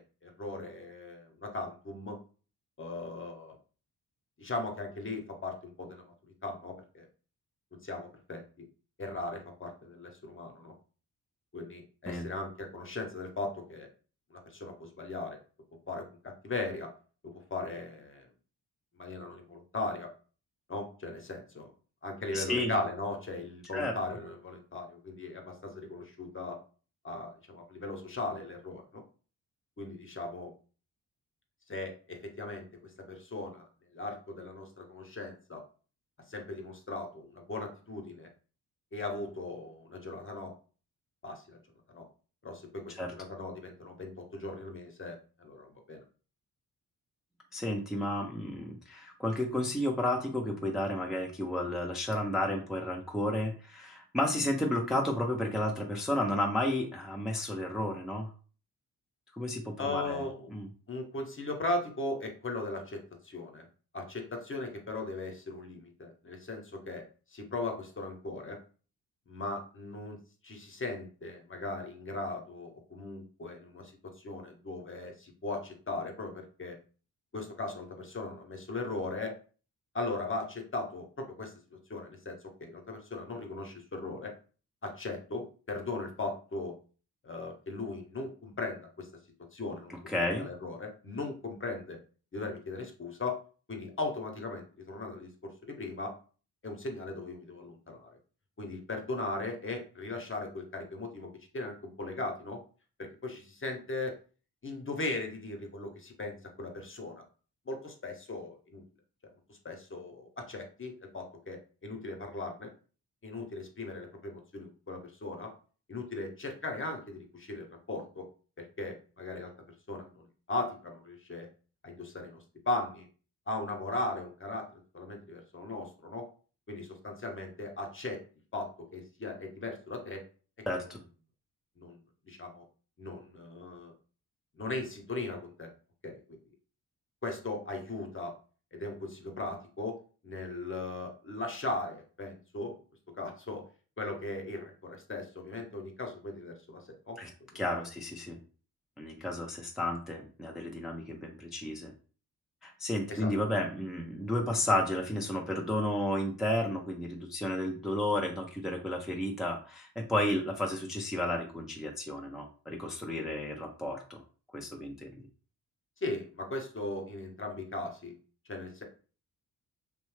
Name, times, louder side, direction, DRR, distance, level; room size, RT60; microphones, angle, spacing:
voice 1, 0.0-2.2 2.8-3.6 4.4-6.1 6.4-7.1 7.8-8.4 9.0-10.7 11.5-13.9 14.3-15.4 15.9-16.9 17.3-18.3 18.9-20.1 20.7-21.7 22.0-26.6 27.0-29.0 29.8-30.5 31.7-33.7 33.9-35.6 36.3-38.3 38.9-40.5 41.2-41.6 41.9-42.0 42.4-46.0 59.8-60.5 60.9-63.7 63.9-67.0 67.3-68.6 69.3-70.2 70.4-73.9 74.2-76.8 77.3-79.4 79.9-84.3 84.8-86.7 87.2-89.1 89.5-92.0 92.3-93.4 93.7-96.2 96.6-98.1 98.6-102.6 103.0-104.2 104.6-107.2 107.7-108.8 109.5-112.7 113.2-115.5 115.9-118.2 118.6-119.5 119.9-121.5 121.8-123.1 123.5-124.7 124.9-126.3 126.7-128.2 128.5-130.2 131.8-132.0 132.3-132.6 133.0-133.9 134.6-135.7 136.0-136.2 137.2-138.3 138.7-140.0 140.2-142.8 143.2-143.6 144.0-147.2 147.5-147.8 153.1-153.3 166.0-168.2 168.5-168.8, left 2 dB, 30° left, 3 dB, 0.8 m, -38 dB
voice 2, 22.3-22.7 23.7-23.9 42.9-43.1 47.5-58.3 59.3-60.2 60.5-60.7 90.1-90.4 130.7-131.0 147.2-147.3 147.5-148.4 149.0-151.9 152.6-164.2 164.5-165.2, left 1 dB, ahead, 1 dB, 0.5 m, -32 dB
2.6 x 2.1 x 3.1 m, 0.38 s
supercardioid pair, 45°, 42 cm